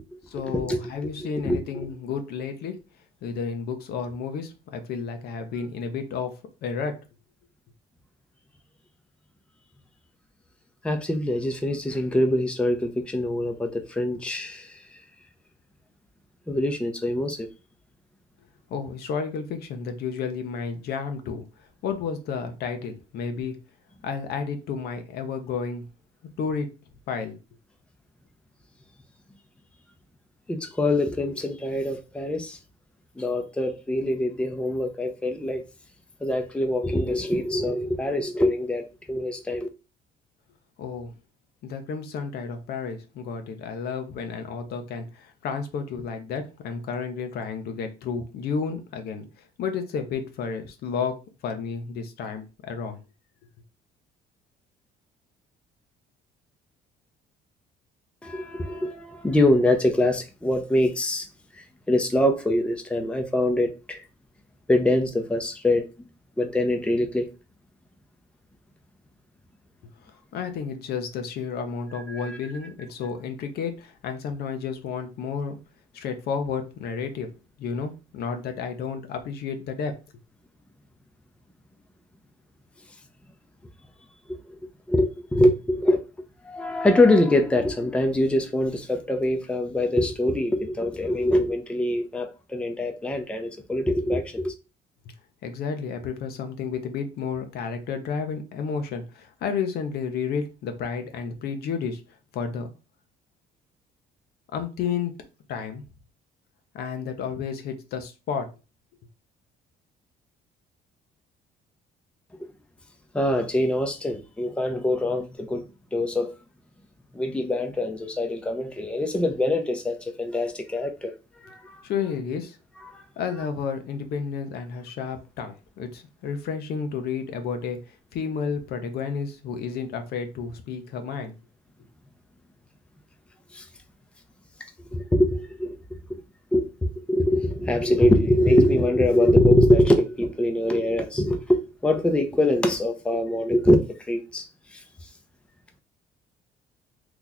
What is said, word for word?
So, have you seen anything good lately, either in books or movies? I feel like I have been in a bit of a rut. Absolutely, I just finished this incredible historical fiction novel about the French Revolution. It's so immersive. Oh, historical fiction, that usually my jam too. What was the title? Maybe I'll add it to my ever growing to read pile. It's called The Crimson Tide of Paris. The author really did their homework. I felt like I was actually walking the streets of Paris during that tumultuous time. Oh, The Crimson Tide of Paris. Got it. I love when an author can transport you like that. I'm currently trying to get through Dune again, but it's a bit for a slog for me this time around. Dune, that's a classic. What makes it a slog for you this time? I found it a bit dense the first read, but then it really clicked. I think it's just the sheer amount of world building. It's so intricate, and sometimes I just want more straightforward narrative. You know, not that I don't appreciate the depth. I totally get that. Sometimes you just want to swept away from by the story without having to mentally map out an entire plant and its political actions. Exactly, I prefer something with a bit more character driven emotion. I recently reread The Pride and Prejudice for the umpteenth time, and that always hits the spot. Ah, Jane Austen. You can't go wrong with a good dose of witty banter and societal commentary. Elizabeth Bennet is such a fantastic character. Surely is. I love her independence and her sharp tongue. It's refreshing to read about a female protagonist who isn't afraid to speak her mind. Absolutely. It makes me wonder about the books that shaped people in early eras. What were the equivalents of our modern comfort reads?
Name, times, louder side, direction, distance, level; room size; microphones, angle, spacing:
voice 1, 0.3-2.8 3.2-6.3 6.6-7.0 18.7-21.4 21.8-23.6 24.0-25.8 26.4-26.7 27.1-27.3 40.8-41.1 41.6-49.2 49.6-51.2 51.4-53.0 70.3-75.6 75.9-77.3 77.6-80.0 95.4-102.0 102.3-102.7 104.5-105.2 105.5-105.8 106.7-108.5 121.8-122.6 123.2-127.8 128.1-131.3, left 6 dB, 70° left, 0.7 m, -31 dB
voice 2, 1.4-1.8 10.8-14.8 16.5-17.5 30.5-32.6 33.2-35.6 36.2-39.7 58.2-61.3 61.6-64.0 64.7-65.8 66.4-67.3 71.9-72.4 84.5-84.6 84.9-86.0 86.4-94.5 113.1-116.3 117.1-121.1 121.4-121.8 122.8-123.0 133.5-133.7 134.9-135.8 136.5-136.7 137.1-143.8 144.1-144.5 144.7-144.8, left 1 dB, 5° left, 0.5 m, -23 dB
2.9 x 2.5 x 3.8 m
cardioid pair, 110°, 17 cm